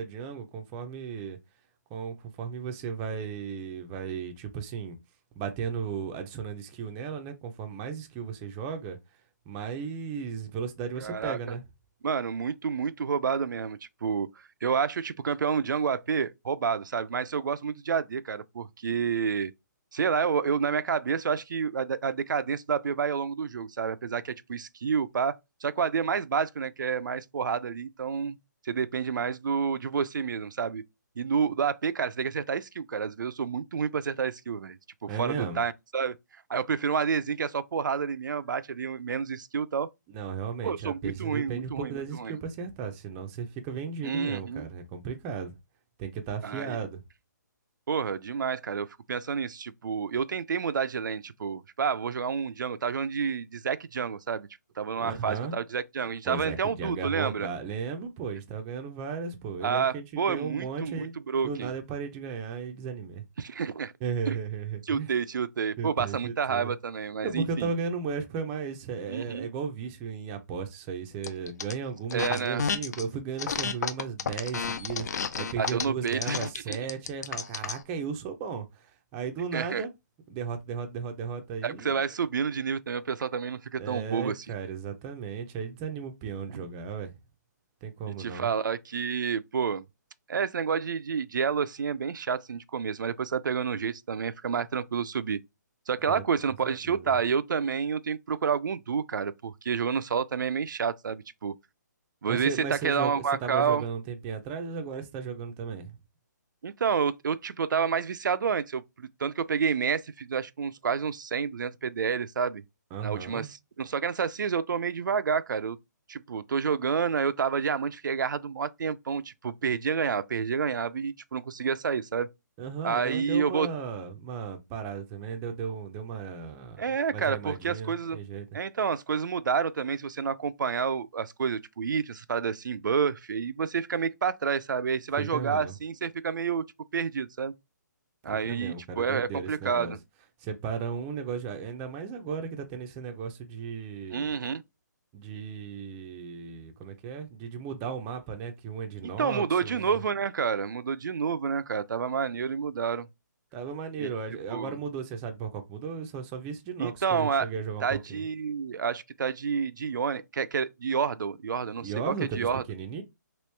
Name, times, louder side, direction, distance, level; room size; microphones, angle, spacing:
voice 1, 0.0-1.4 1.9-5.0 5.4-9.0 9.5-11.6 35.1-35.6 40.1-45.6 46.0-47.0 55.0-55.6 56.2-61.2 61.4-63.2 64.0-65.1 65.8-66.8 67.2-79.9 80.3-82.0 83.8-87.2 87.8-88.5 96.1-96.2 96.6-97.2 102.3-106.0 112.9-113.5 122.6-126.8 127.1-128.5 135.2-135.7 138.5-139.9 140.4-144.3 145.1-149.8 153.5-158.2 161.8-163.0, right 6 dB, 15° right, 0.4 m, -35 dB
voice 2, 11.0-11.6 12.0-14.3 14.6-19.5 19.9-28.4 28.6-30.8 31.2-34.8 35.0-36.2 36.5-39.9 40.6-42.4 44.0-44.7 46.4-46.8 47.9-54.5 54.8-57.5 59.6-61.7 63.4-63.9 64.3-64.4 64.9-67.7 69.1-69.5 72.1-72.6 75.6-76.4 76.7-76.8 79.5-79.8 81.6-84.4 86.5-86.6 88.2-89.8 90.3-95.4 95.9-101.5 102.2-103.8 106.6-112.6 113.0-113.5 113.8-115.8 116.1-122.3 122.8-123.7 126.8-128.2 128.5-136.6 136.9-137.5 138.2-140.0 144.1-144.6 149.0-153.1 154.0-154.1 154.5-154.8 156.8-157.5 157.8-162.6, right 6 dB, 85° right, 0.4 m, -29 dB
sound 1, 71.2-71.7 72.1-73.0 73.4-77.8, left 6 dB, 60° left, 0.5 m, -31 dB
3.0 x 3.0 x 3.2 m
hypercardioid pair, 160°, 10 cm